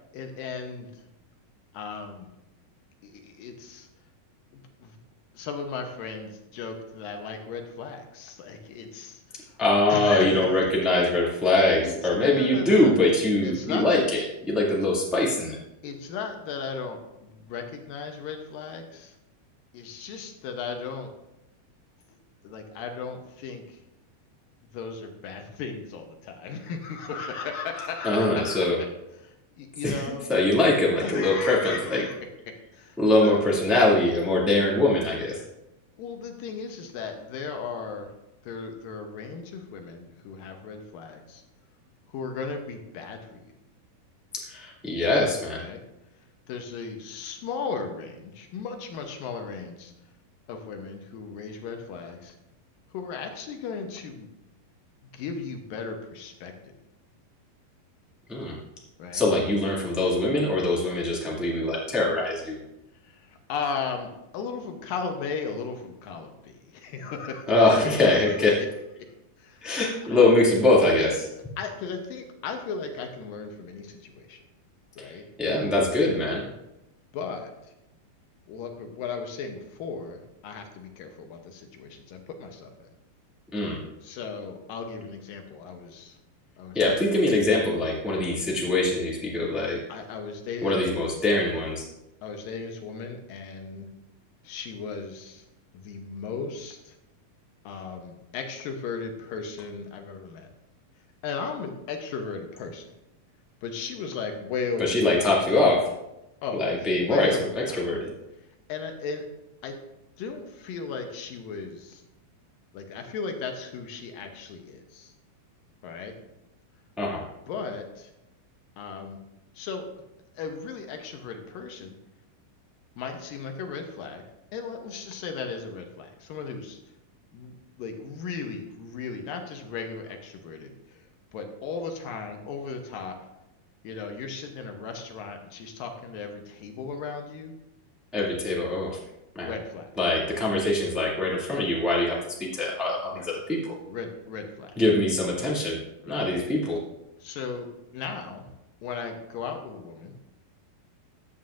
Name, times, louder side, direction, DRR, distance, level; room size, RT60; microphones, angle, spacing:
voice 1, 0.1-1.1 1.7-2.3 3.0-3.9 4.5-5.0 5.3-9.6 9.9-11.1 11.8-13.0 13.4-14.1 15.8-17.0 17.3-19.1 19.7-21.1 22.4-23.8 24.7-28.9 29.1-30.3 31.0-32.2 32.5-33.4 36.0-38.1 38.4-41.4 42.1-43.5 45.6-45.8 46.5-49.9 50.5-52.3 52.9-54.3 55.1-56.5 59.0-59.3 63.0-67.5 67.8-67.9 68.3-68.7 69.4-69.7 70.0-70.2 71.6-74.4 75.0-75.3 77.1-77.7 78.5-82.9 84.0-86.2 86.6-87.1 89.9-91.0 92.2-93.9 94.4-95.5 95.7-97.0 97.7-100.5 101.2-102.9 103.6-105.5 106.4-108.1 108.7-109.3 109.6-109.8 110.2-112.0 112.7-115.1 115.8-116.2 117.5-118.1 118.8-119.2 119.5-119.9 120.3-122.0 123.0-124.2 124.5-126.8 127.3-133.2 133.8-137.5 139.4-139.9 143.1-143.4 143.9-144.7 146.0-146.3 147.2-148.5 148.8-150.1, left 5 dB, 80° left, 5 dB, 2.6 m, -36 dB
voice 2, 9.6-14.2 14.5-15.5 28.0-28.8 29.8-29.9 30.3-32.0 33.0-35.4 44.5-45.6 58.3-58.6 59.1-62.6 67.5-68.5 69.6-71.3 75.0-76.5 83.5-83.8 86.7-89.8 90.6-91.8 104.8-105.8 106.5-107.3 107.8-108.1 117.0-117.2 138.1-139.0 139.3-139.5 140.0-143.7 144.8-145.8 146.1-146.8, left 2 dB, ahead, -5 dB, 1.5 m, -23 dB
14.0 x 9.4 x 2.6 m, 0.90 s
omnidirectional pair, 4.1 m